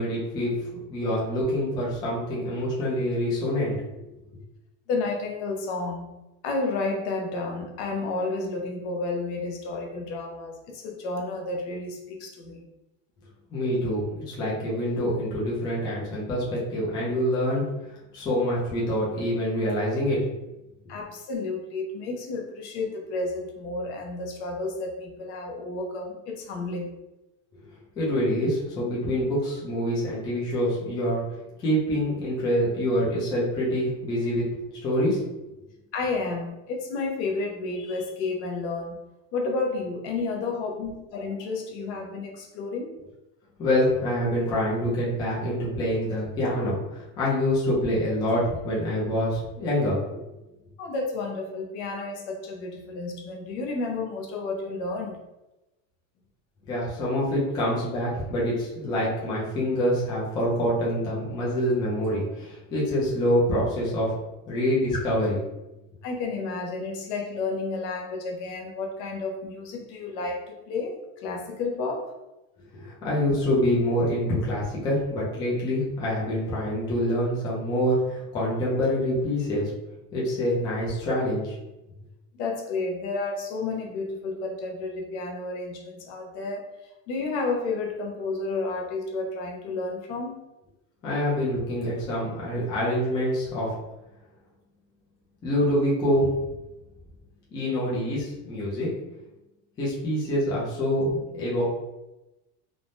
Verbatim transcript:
If we, if we are looking for something emotionally resonant. The Nightingale Song. I'll write that down. I'm always looking for well made historical dramas. It's a genre that really speaks to me. Me too. It's like a window into different times and perspective, and you learn so much without even realizing it. Absolutely. It makes you appreciate the present more and the struggles that people have overcome. It's humbling. It really is. So between books, movies, and T V shows, you are keeping interest. You are yourself pretty busy with stories. I am. It's my favorite way to escape and learn. What about you? Any other hobbies or interests you have been exploring? Well, I have been trying to get back into playing the piano. I used to play a lot when I was younger. Oh, that's wonderful. Piano is such a beautiful instrument. Do you remember most of what you learned? Yeah, some of it comes back, but it's like my fingers have forgotten the muscle memory. It's a slow process of rediscovery. I can imagine. It's like learning a language again. What kind of music do you like to play? Classical pop? I used to be more into classical, but lately I have been trying to learn some more contemporary pieces. It's a nice challenge. That's great. There are so many beautiful contemporary piano arrangements out there. Do you have a favorite composer or artist you are trying to learn from? I have been looking at some ar- arrangements of Ludovico Einaudí's music. His pieces are so evocative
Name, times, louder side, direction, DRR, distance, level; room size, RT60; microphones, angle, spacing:
voice 1, 0.0-3.7 13.5-20.2 28.0-31.2 31.6-34.5 34.8-35.3 43.6-50.2 56.7-64.1 64.5-65.4 72.7-79.7 80.1-81.5 91.0-93.7 95.4-96.3 97.5-98.9 99.8-101.7, equal, 10° left, -7 dB, 0.3 m, -26 dB
voice 2, 4.9-6.1 6.4-12.7 20.9-26.9 35.9-39.0 39.3-42.9 50.8-55.2 66.0-71.0 71.2-72.1 82.3-86.7 87.1-90.4, left 3 dB, 70° left, 1 dB, 0.7 m, -31 dB
3.3 x 2.1 x 2.5 m, 0.98 s
cardioid pair, 175°, 37 cm